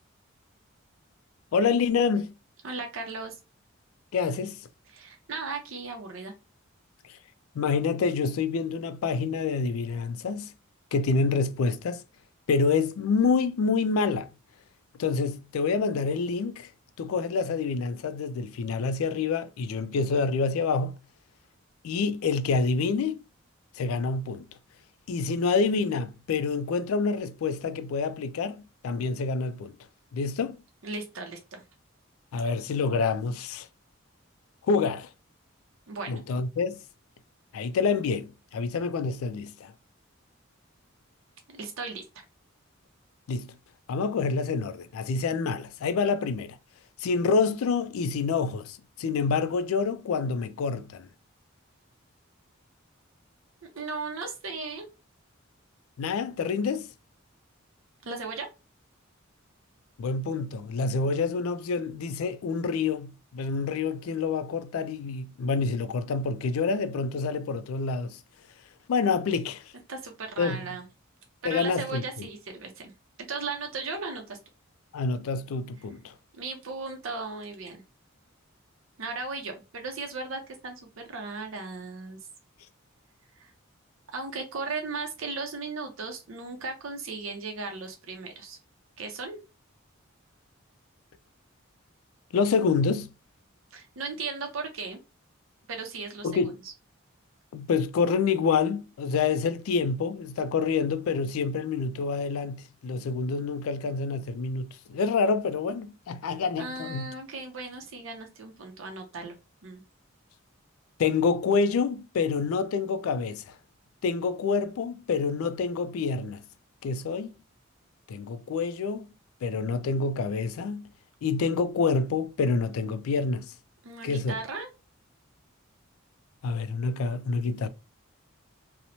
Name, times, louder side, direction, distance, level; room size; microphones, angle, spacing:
voice 1, 1.5-2.4 4.1-4.6 7.5-10.5 10.9-12.0 12.5-14.3 15.0-16.7 17.0-21.0 21.8-23.2 23.8-24.5 25.1-29.7 30.1-30.6 32.3-33.7 34.7-35.1 36.1-36.8 37.5-39.7 43.3-43.6 43.9-46.6 47.0-51.1 56.0-56.9 60.0-68.2 68.9-69.6 70.4-70.6 71.4-72.3 74.9-76.1 92.3-93.1 96.2-96.5 97.5-107.1 111.0-113.5 114.0-116.4 116.8-117.3 118.1-119.1 119.4-120.9 121.2-123.5 124.0-124.3 126.4-127.7, left 4 dB, 85° left, 0.3 m, -27 dB
voice 2, 2.6-3.4 4.9-6.3 30.8-31.6 35.9-36.2 41.5-42.1 53.6-54.9 58.0-58.5 69.9-70.8 71.4-72.9 73.3-74.4 76.3-77.8 79.0-82.2 83.4-83.5 84.1-88.6 89.0-89.4 93.7-95.0 95.7-96.7 106.6-109.4 109.6-109.8 123.8-124.7, right 4 dB, 70° right, 0.6 m, -36 dB
2.9 x 2.0 x 2.6 m
head